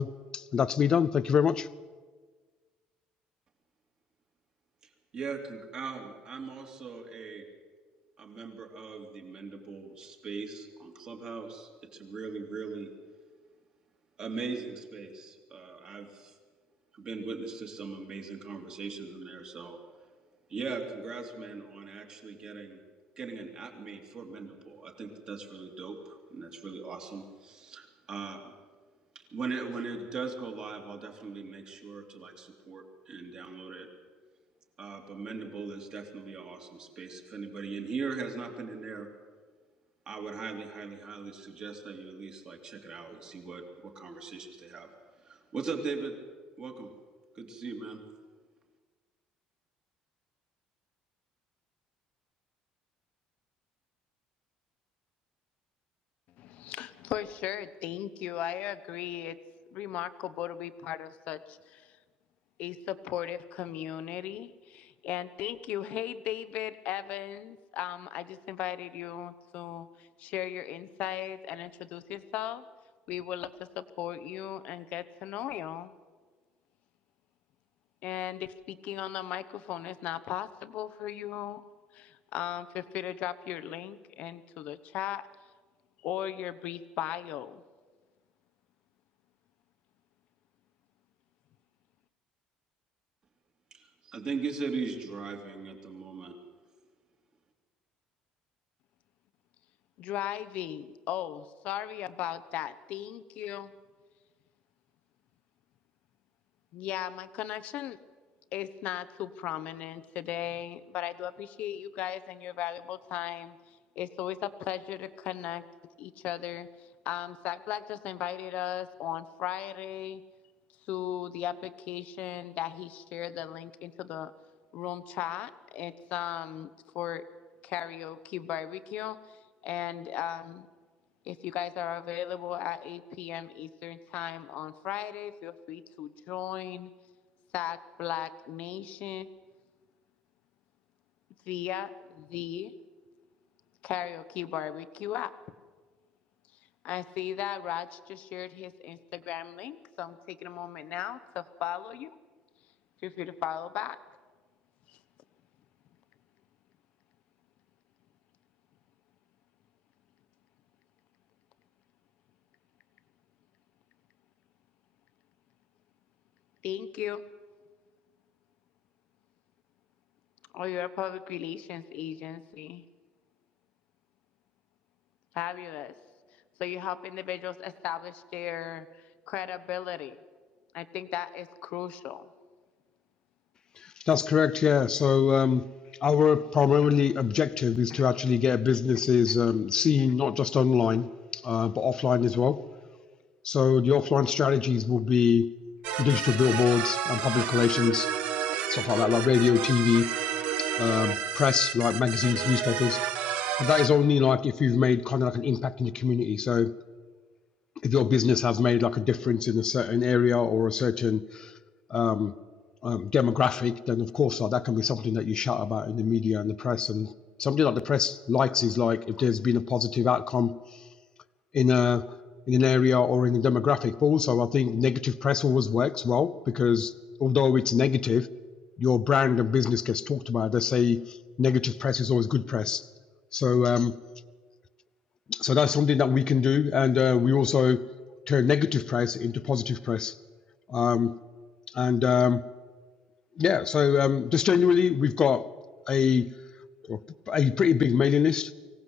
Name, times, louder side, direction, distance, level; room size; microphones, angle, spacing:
voice 1, 0.0-1.7 184.1-185.7 186.0-192.6 193.4-195.6 196.0-198.1 198.7-200.1 200.6-203.0 203.6-206.8 207.8-211.5 211.9-212.3 212.8-217.1 217.4-220.6 221.5-222.1 222.5-226.9 227.2-228.3 228.8-232.8 233.3-234.0 235.3-237.9 238.3-240.2 240.7-241.2 241.7-242.4 243.4-245.5 245.9-246.3 246.9-247.0 247.3-248.5, left 7 dB, 30° left, 0.6 m, -24 dB
voice 2, 4.8-7.4 8.2-12.9 14.2-16.4 16.9-19.8 20.5-22.8 23.2-28.5 29.1-33.9 34.8-39.1 40.1-44.9 45.2-46.2 46.6-46.9 47.3-48.0 93.7-96.3, right 4 dB, 35° right, 3.1 m, -39 dB
voice 3, 56.4-59.4 59.7-61.9 62.6-72.6 73.1-75.9 78.0-81.6 81.9-85.2 86.0-87.6 100.0-103.7 106.7-108.0 108.5-113.6 114.0-115.7 116.0-116.7 117.0-120.2 120.9-124.3 124.7-126.7 126.9-127.2 127.6-129.4 129.6-130.7 131.2-136.9 137.5-139.3 141.5-142.7 143.8-145.3 146.8-152.1 153.0-154.0 154.9-155.0 166.6-167.2 170.5-172.8 175.3-175.9 176.6-180.2 180.7-182.3 186.8-186.9 187.9-188.0 190.0-190.1, left 12 dB, 60° left, 1.0 m, -37 dB
sound 1, 195.8-203.9, right 9 dB, 65° right, 1.4 m, -31 dB
24.0 x 17.5 x 8.1 m
cardioid pair, 165°, 3 cm